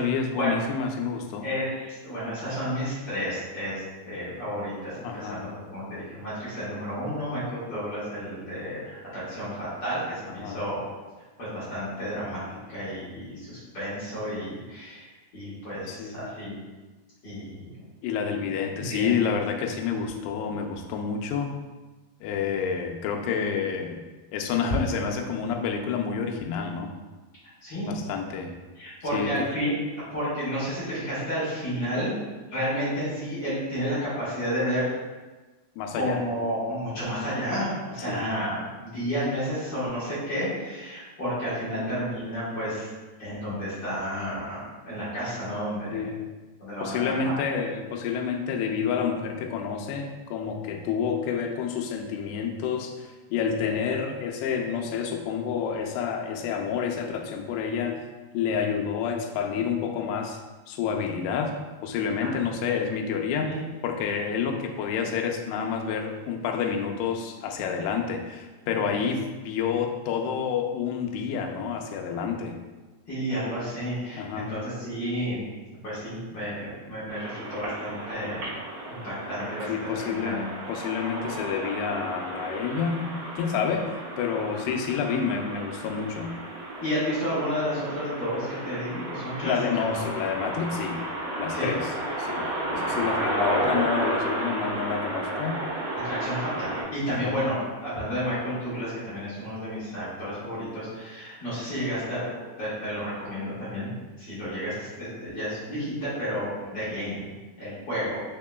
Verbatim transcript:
Sí, es Bueno, buenísima, sí me gustó. eh, bueno, esas son mis tres, este, favoritas, Ajá. empezando, como te dije, Matrix el número uno, Michael Douglas, el de Atracción Fatal, que se me Ajá. hizo, pues, bastante dramática y suspenso y y, pues, Sí. así. Y Y la del vidente, sí, la verdad que sí me gustó, me gustó mucho. Eh, creo que es una se me hace como una película muy original, ¿no? Sí. Bastante. Sí, Porque al tú fin porque no sé si te fijaste al final, realmente en sí, él tiene la capacidad de ver Más allá. como mucho más allá, o Sí. sea, días, meses o no sé qué, porque al final termina, pues, en donde está en la casa, ¿no? Donde Sí. donde lo van a llamar. Posiblemente posiblemente debido a la mujer que conoce, como que tuvo que ver con sus sentimientos, y al tener ese, no sé, supongo esa ese amor, esa atracción por ella, le ayudó a expandir un poco más su habilidad, posiblemente, no sé, es mi teoría, Sí. porque él lo que podía hacer es nada más ver un par de minutos hacia adelante, pero ahí vio todo un día, ¿no? Hacia adelante. Sí, algo así. Ajá. Entonces sí, pues sí, me me me resultó bastante impactante, Sí, bastante genial. posible posiblemente se debía a a ella, quién sabe, pero sí, sí la vi, me me gustó mucho. ¿Y has visto alguna de las otras dos que te di? Pues son La de no, clásicas, sí, ¿no? la de Matrix sí, las Sí. tres sí, esas sí las vi. La otra no, la segunda no no la conozco. Atracción Fatal. Y también, bueno, hablando de Michael Douglas, que también es uno de mis actores favoritos, no sé si llegaste a te te lo recomiendo también, si lo llegas es es ya es viejita, pero The Game, El Juego.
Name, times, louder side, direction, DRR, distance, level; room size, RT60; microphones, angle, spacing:
voice 1, 0.0-1.5 5.0-5.4 10.4-10.7 15.9-16.2 18.0-21.5 22.2-24.0 24.3-26.9 27.9-28.5 29.1-29.4 35.8-36.2 38.1-38.3 45.9-46.2 46.8-58.0 58.3-60.4 60.7-61.5 61.8-63.5 63.8-72.6 74.1-74.5 79.7-83.1 83.4-83.9 84.2-86.4 89.4-91.0 91.4-91.9 92.2-95.6 97.1-97.4, left 6 dB, 90° left, 3 dB, 2.6 m, -29 dB
voice 2, 1.4-10.8 11.4-12.4 12.7-15.0 15.3-16.6 17.2-17.7 18.7-19.1 27.6-27.9 28.7-29.7 30.1-32.1 32.5-34.9 35.9-42.9 43.2-46.0 46.6-47.0 47.2-47.4 62.2-62.3 63.4-63.6 68.9-69.0 73.1-75.5 75.8-78.5 78.9-79.7 80.1-80.4 86.8-90.0 91.5-91.7 92.7-93.1 95.9-102.3 102.6-107.1 107.6-108.2, equal, 75° left, -12 dB, 1.0 m, -31 dB
sound 1, 77.1-96.8, right 1 dB, 90° right, 1.1 m, -33 dB
5.7 x 3.6 x 2.2 m, 1.2 s
omnidirectional pair, 4.7 m